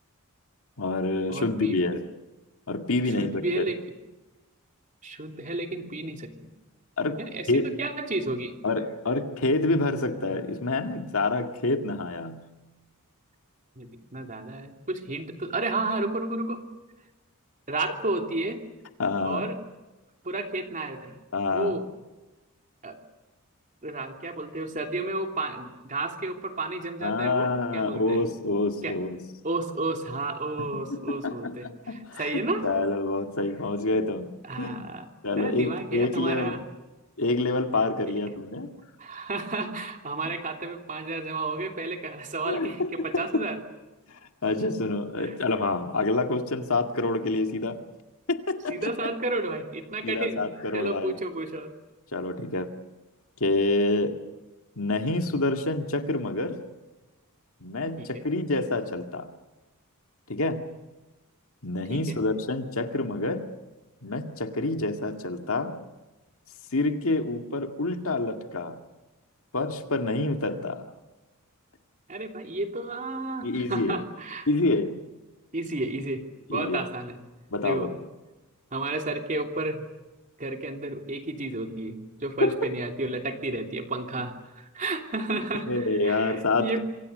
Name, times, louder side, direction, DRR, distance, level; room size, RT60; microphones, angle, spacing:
voice 1, 0.8-2.1 2.7-3.7 7.0-7.2 7.5-7.7 8.6-12.5 19.0-19.4 21.3-21.7 27.0-29.2 30.6-34.8 35.2-36.6 37.2-38.7 42.4-43.4 44.4-47.8 48.3-48.9 50.0-51.2 52.1-52.7 53.4-54.2 54.8-56.6 57.6-59.3 60.3-60.7 61.6-63.5 64.0-65.8 66.7-68.8 69.5-70.8 73.4-74.0 74.5-75.0 76.5-76.8 77.5-78.0 82.4-82.6 85.7-86.8, left 2 dB, 70° left, 5 dB, 2.1 m, -27 dB
voice 2, 1.3-1.8 3.2-3.8 5.0-6.3 7.2-8.5 13.8-16.7 17.7-18.6 19.2-19.6 20.2-21.1 21.5-21.8 22.8-23.0 23.8-28.2 28.8-28.9 29.4-32.6 34.5-35.1 35.4-36.6 39.0-43.6 45.2-45.4 48.7-50.4 50.7-51.7 58.0-58.2 61.9-62.2 72.1-74.5 75.5-76.2 76.5-77.2 77.6-77.9 78.7-79.8 80.4-86.8, right 2 dB, 35° right, 3 dB, 3.0 m, -32 dB
26.5 x 25.5 x 6.8 m, 1.1 s
head